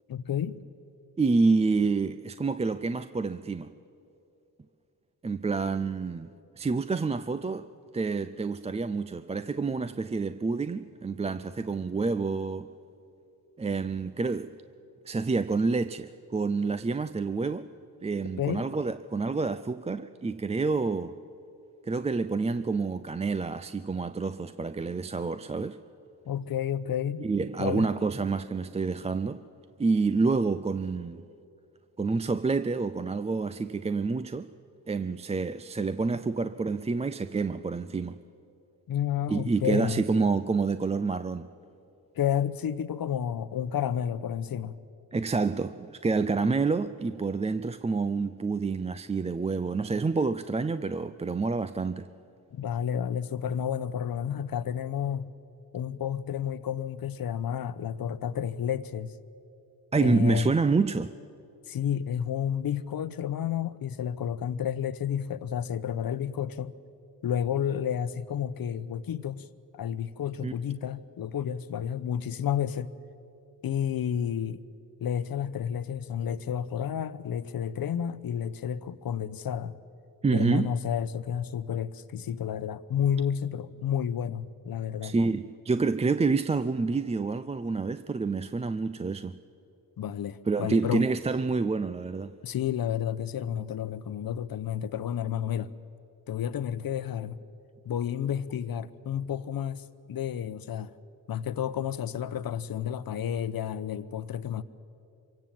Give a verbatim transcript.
okey. y es como que lo quemas por encima. En plan, si buscas una foto, te, te gustaría mucho. Parece como una especie de pudding, en plan, se hace con huevo, em, creo, se hacía con leche, con las yemas del huevo, em, con Okey. algo de, con algo de azúcar y creo, creo que le ponían como canela, así como a trozos para que le dé sabor, ¿sabes? Okey, okey. Y Vale, alguna cosa más que me estoy dejando. Y luego con, con un soplete o con algo así que queme mucho, em, se, se le pone azúcar por encima y se quema por encima. ah, Y, y queda okey, así sí. como, como de color marrón. Queda así tipo como un caramelo por encima. Exacto. Es queda el caramelo y por dentro es como un pudding así de huevo. No sé, es un poco extraño, pero, pero mola bastante. Vale, vale, súper. No, bueno, por lo menos acá tenemos un postre muy común que se llama la torta tres leches. Ay, me suena Eh, mucho. sí, es un bizcocho, hermano, y se le colocan tres leches diferentes. O sea, se prepara el bizcocho, luego le haces como que huequitos al bizcocho, Mm. pullitas, lo pullas varias, muchísimas veces, y le echas las tres leches que son leche evaporada, leche de crema y leche de co- condensada. Ujú. Hermano, o sea, eso queda súper exquisito, la verdad. Muy dulce, pero muy bueno, la verdad, ¿no? Sí, yo creo, creo que he visto algún vídeo o algo alguna vez porque me suena mucho eso. Vale, Pero vale, ti- tiene que pero estar muy bueno, la verdad. sí, la verdad que sí, hermano, te lo recomiendo totalmente. Pero bueno, hermano, mira, te voy a tener que dejar. Voy a investigar un poco más de, o sea, más que todo cómo se hace la preparación de la paella, del postre que me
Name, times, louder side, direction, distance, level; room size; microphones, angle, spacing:
voice 1, 0.1-0.6 18.4-18.7 26.3-27.3 27.6-27.9 38.9-40.0 42.1-44.7 52.5-55.3 55.7-59.1 60.0-60.5 61.7-66.7 67.2-69.5 69.7-72.9 73.6-74.6 75.0-79.7 80.3-85.1 90.0-91.1 92.4-95.7 96.3-97.3 97.8-100.9 101.3-104.6, left 9 dB, 45° left, 0.9 m, -31 dB
voice 2, 1.2-3.7 5.2-6.3 6.6-7.7 7.9-12.7 13.6-14.5 15.1-17.7 18.0-21.2 21.8-25.8 27.2-29.4 29.8-31.2 32.0-34.5 34.9-38.2 39.3-41.5 45.1-52.1 59.9-61.1 70.4-70.5 80.2-80.7 85.0-89.4 90.5-92.3, right 4 dB, 15° right, 0.5 m, -28 dB
25.0 x 16.5 x 7.6 m
supercardioid pair, 60°, 48 cm